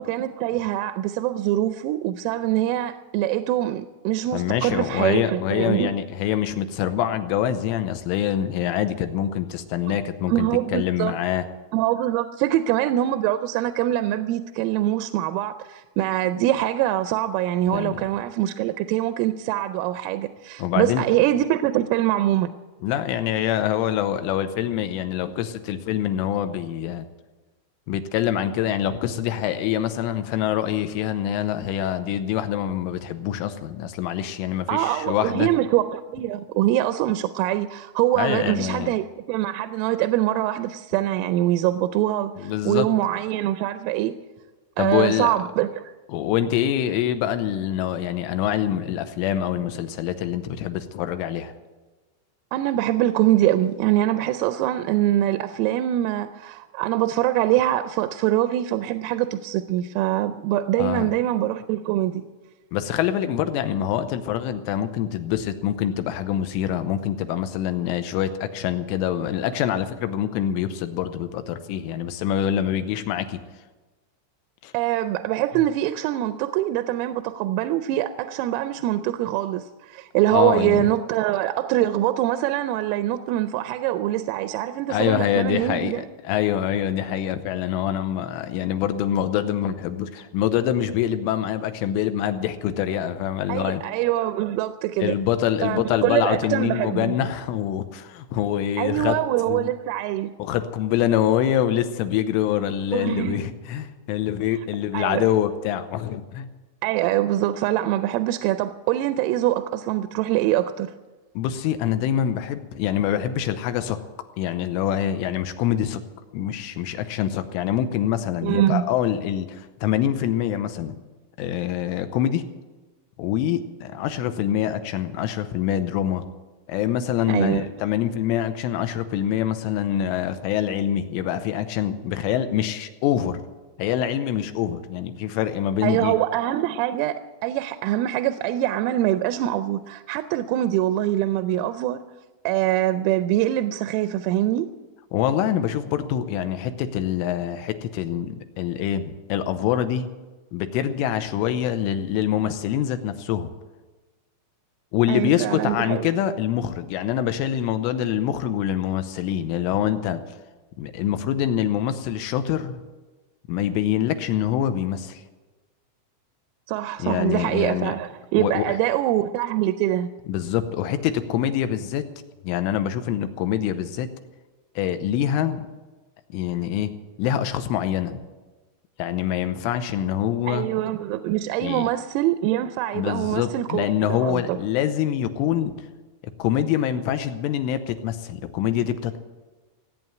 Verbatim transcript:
كانت تايهة بسبب ظروفه وبسبب إن هي لقيته م مش طب ماشي، مستقر في وهي حياته، وهي فاهمني؟ يعني هي مش متسربعة على الجواز يعني، اصل هي هي عادي كانت ممكن تستناه، كانت ما ممكن هو تتكلم بالضبط، معاه. ما هو بالضبط، فكرة كمان إن هُم بيقعدوا سَنة كاملة ما بيتكلموش مع بعض، ما دي حاجة صعبة، يعني هو لو كان يعني وقع في مشكلة كانت هي ممكن تساعده أو حاجة، بس أ وبعدين هي دي فكرة الفيلم عمومًا. لا يعني هي هو لو لو الفيلم يعني لو قصة الفيلم ان هو بي بيتكلم عن كده، يعني لو القصة دي حقيقية مثلا، فانا رأيي فيها ان هي لا، هي دي دي واحدة ما ما بتحبوش اصلا، اصل معلش يعني ما آه، آه، فيش وهي واحدة. مش واقعية، وهي أصلًا مش واقعية، هو ايوه ب ما فيش حد يعني هيتفق مع حد إن هو يتقابل مرّة واحدة في السَنة يعني ويضبّطوها ويوم بالظبط. معيّن ومش عارفة إيه، طب آآ وال... صعب. بس وانت ايه ايه بقى النوع يعني انواع الم- الافلام او المسلسلات اللي انت بتحب تتفرج عليها؟ أنا باحب الكوميدي أوي، يعني أنا باحس أصلًا إن الأفلام أنا باتفرّج عليها في وقت فراغي، فباحب حاجة تبسطني، فب دايمًا، اه دايمًا باروح للكوميدي. بس خلي بالك برضه، يعني ما هو وقت الفراغ انت ممكن تتبسط، ممكن تبقى حاجة مثيرة، ممكن تبقى مثلا شوية اكشن كده. الاكشن على فكرة ممكن بيبسط برضه، بيبقى ترفيه يعني، بس ما لما بيجيش معاكي. آآ ب باحس إن في أكشن منطقي ده تمام باتقبّله، وفي أكشن بقى مش منطقي خالص، اللي هو اه يعني ينُط قطر يخبطه مثلًا والّا ينُط من فوق حاجة ولسه عايش، عارف أنت شغل ايوه هي الأفلام دي الهندي حقيقة، ده؟ ايوه ايوه دي حقيقة فعلا. هو انا ما يعني برضه الموضوع ده ما بحبوش، الموضوع ده مش بيقلب بقى معايا باكشن، بيقلب معايا بضحك وتريقة، فاهم اللي هو أي أيوه بالضبط كده، البطل فمش البطل كل بلعه الأكشن تنين باحبه. مجنح و... أيوه وخد وهو لسه عايش. وخد قنبلة نووية ولسه بيجري ورا ال- اللي بي... اللي بي... اللي أيوه. بالعدو بتاعه. أيوه، أيوه بالضبط، فلأ ما باحبش كده. طب قُل لي أنت إيه ذوقك أصلًا، بتروح لإيه أكتر؟ بصي انا دايما بحب، يعني ما بحبش الحاجة صك، يعني اللي هو ايه، يعني مش كوميدي صك، مش مش اكشن صك، يعني ممكن مثلا يبقى إمم. اه ال ال ثمانين في المية مثلا آه كوميدي، و10% اكشن، عشرة في المية دراما. آه، مثلا أيوه. آه، ثمانين في المية اكشن، عشرة في المية مثلا آه، خيال علمي، يبقى في اكشن بخيال مش اوفر، خيال علمي مش اوفر، يعني في فرق ما بين أيوه هو ايه. أهم حاجة أي ح أهم حاجة في أي عمل ما يبقاش مأفور، حتى الكوميدي والله لمّا بيأفور آآ ب بيقلب سخافة، فاهمني؟ والله انا بشوف برضو يعني حتة ال حتة ال الايه الافوارة دي بترجع شوية لل- للممثلين ذات نفسهم، واللي أيوه بيسكت فعلًا دي عن حقيقة. كده المخرج. يعني انا بشيل الموضوع ده للمخرج وللممثلين، اللي هو انت المفروض ان الممثل الشاطر ما يبينلكش ان هو بيمثل. صح، صح، دي يعني حقيقة فعلًا، يعني و... يبقى و... أداؤه سهل كده. بالظبط. وحتة الكوميديا بالذات، يعني انا بشوف ان الكوميديا بالذات آه ليها، يعني ايه، ليها اشخاص معينة، يعني ما ينفعش ان هو أيوه بالضبط، مش أي ي- ممثل ينفع يبقى ممثل بالظبط، لان كوميدي هو قصدك. لازم يكون الكوميديا ما ينفعش تبان ان هي بتتمثل، الكوميديا دي بتت...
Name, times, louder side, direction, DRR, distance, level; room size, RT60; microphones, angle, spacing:
voice 1, 0.0-5.9 9.9-10.0 10.3-11.1 11.7-22.5 34.7-44.1 44.8-45.9 52.5-62.3 74.7-86.0 93.5-95.1 95.6-97.2 98.8-100.3 102.9-103.4 104.9-105.3 106.8-110.9 118.4-118.8 127.3-127.7 135.8-142.0 142.5-144.7 155.1-156.1 166.7-170.1 180.5-184.6, right 13 dB, 85° right, 10 dB, 3.2 m, -24 dB
voice 2, 4.3-11.4 17.7-18.0 20.6-21.0 22.8-27.1 27.9-35.5 38.2-38.9 42.4-42.9 44.8-45.3 46.1-51.5 60.8-61.1 62.7-73.4 74.6-74.7 80.3-80.9 84.9-93.8 95.0-99.2 99.5-99.7 100.4-106.5 111.4-114.0 114.4-116.0 116.3-121.0 121.4-122.4 123.2-126.2 126.7-133.4 133.8-136.1 145.1-150.1 150.5-153.5 154.9-160.2 160.8-162.8 163.5-165.2 167.0-167.9 168.4-168.8 170.3-172.0 172.4-174.1 174.8-175.6 176.3-176.9 177.2-178.2 179.0-180.7 181.6-181.9 182.9-185.7 186.4-189.2, left 10 dB, 80° left, 9 dB, 3.2 m, -25 dB
17.0 x 9.1 x 9.2 m, 1.2 s
omnidirectional pair, 6.0 m